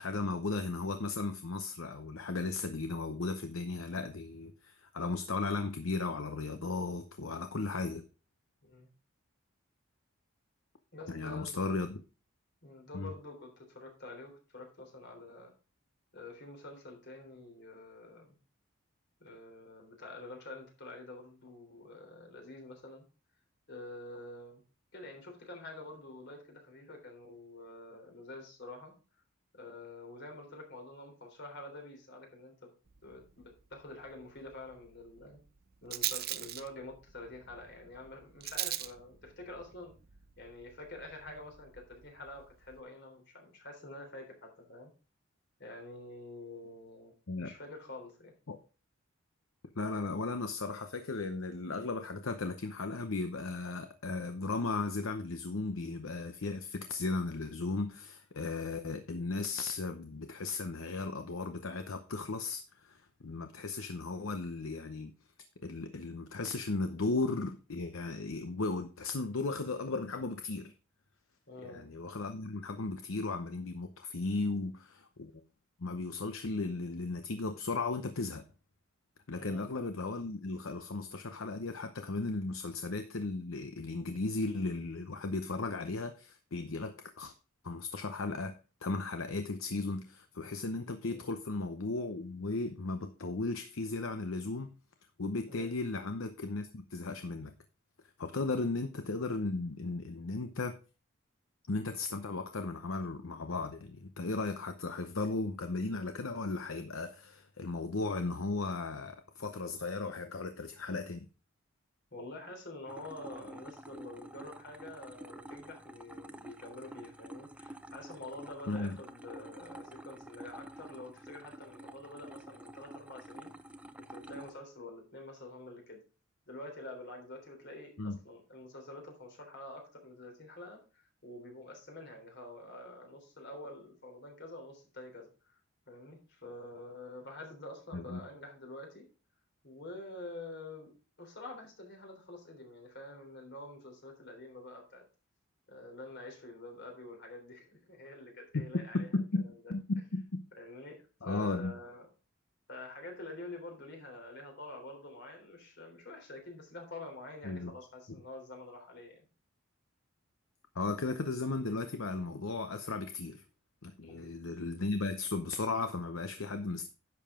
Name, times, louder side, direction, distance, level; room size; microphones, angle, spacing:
voice 1, 0.0-8.0 11.1-12.0 12.9-13.1 47.3-47.5 48.5-48.6 49.7-65.1 65.6-70.7 71.6-75.3 75.8-78.4 79.3-87.3 87.6-88.6 88.8-94.7 95.2-97.5 98.2-100.8 101.7-111.3 118.7-119.0 128.0-128.2 137.9-138.2 148.5-148.7 148.9-150.4 151.2-151.7 157.4-157.7 158.1-158.2 160.7-163.4 163.8-166.8, left 3 dB, 75° left, 0.8 m, -36 dB
voice 2, 10.9-11.9 12.6-15.5 16.1-18.4 19.2-23.0 23.7-24.6 24.9-28.9 29.5-32.7 33.0-35.4 35.8-39.9 40.4-44.9 45.6-47.1 47.4-48.3 71.5-71.8 79.4-79.7 91.0-91.4 95.5-95.7 98.4-98.7 112.1-123.5 124.1-126.0 126.5-135.6 135.9-139.1 139.6-140.9 141.2-145.1 145.7-149.1 149.4-149.5 150.6-151.0 151.3-152.1 152.7-159.3 164.1-164.3, left 2 dB, 55° left, 3.5 m, -47 dB
Rattle, 32.9-42.8, right 13 dB, 50° right, 0.7 m, -43 dB
sound 1, 112.9-124.5, right 1 dB, 5° right, 0.7 m, -49 dB
10.5 x 7.0 x 3.7 m
head